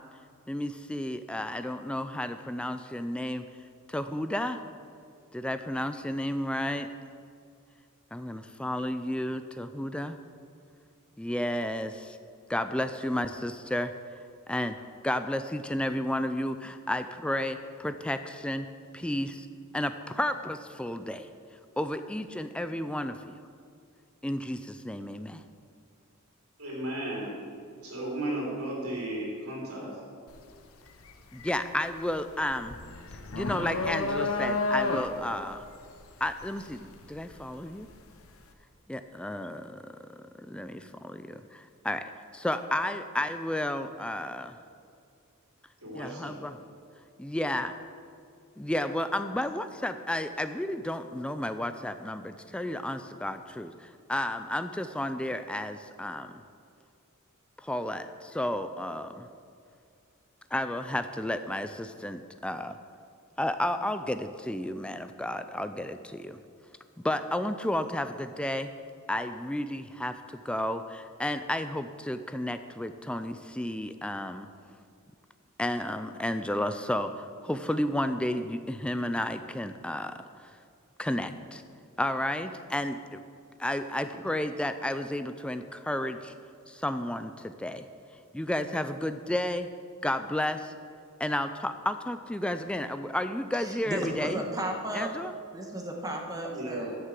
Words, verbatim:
let me see, uh, I don't know how to pronounce your name. Tahuda? Did I pronounce your name right? I'm gonna follow you, Tahuda. Yes, God bless you, my sister. And God bless each and every one of you. I pray protection, peace, and a purposeful day over each and every one of you. In Jesus' name, amen. Amen. So, woman of God, the contact. Yeah, I will, um, you know, like Angela said, I will, uh, I, let me see, did I follow you? Yeah, uh, let me follow you. All right, so I, I will, uh, yeah, how about, yeah, yeah, well, um, my WhatsApp, I, I really don't know my WhatsApp number, to tell you the honest to God truth. Um, I'm just on there as, um, Paulette, so, um, I will have to let my assistant, uh, I, I'll, I'll get it to you, man of God. I'll get it to you. But I want you all to have a good day. I really have to go. And I hope to connect with Tony C. Um, and um, Angela. So hopefully one day you, him and I can uh, connect. All right? And I, I pray that I was able to encourage someone today. You guys have a good day. God bless, and I'll talk. I'll talk to you guys again. Are you guys here this every day, Angela? This was a pop-up. Yeah.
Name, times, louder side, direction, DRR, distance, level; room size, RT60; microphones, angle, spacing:
voice 1, 0.5-3.4 3.9-4.6 5.3-6.9 8.1-10.2 11.2-12.2 12.5-13.9 14.5-14.8 15.0-18.7 18.9-19.5 19.7-21.3 21.8-23.4 24.2-25.4 31.3-32.8 33.3-35.6 36.2-37.9 38.9-39.8 40.4-42.0 42.3-44.6 45.9-46.5 47.2-47.7 48.6-56.3 57.6-59.3 60.5-62.8 63.4-66.4 67.0-68.7 69.1-74.5 75.6-80.5 81.0-81.6 82.0-83.2 83.6-86.3 86.7-87.9 88.3-89.7 90.0-90.7 91.2-94.4 94.9-95.3, left 1 dB, 5° left, 10 dB, 0.3 m, -32 dB
voice 2, 26.6-27.3 27.8-30.0 45.8-46.4 96.5-96.9, right 1 dB, 85° right, -5 dB, 3.2 m, -35 dB
sound 1, 30.3-30.5 30.9-37.9, left 3 dB, 70° left, 0.8 m, -32 dB
voice 3, 93.6-95.2 95.5-96.9, right 1 dB, 15° right, 1 dB, 1.4 m, -34 dB
11.0 x 6.5 x 7.5 m, 2.4 s
head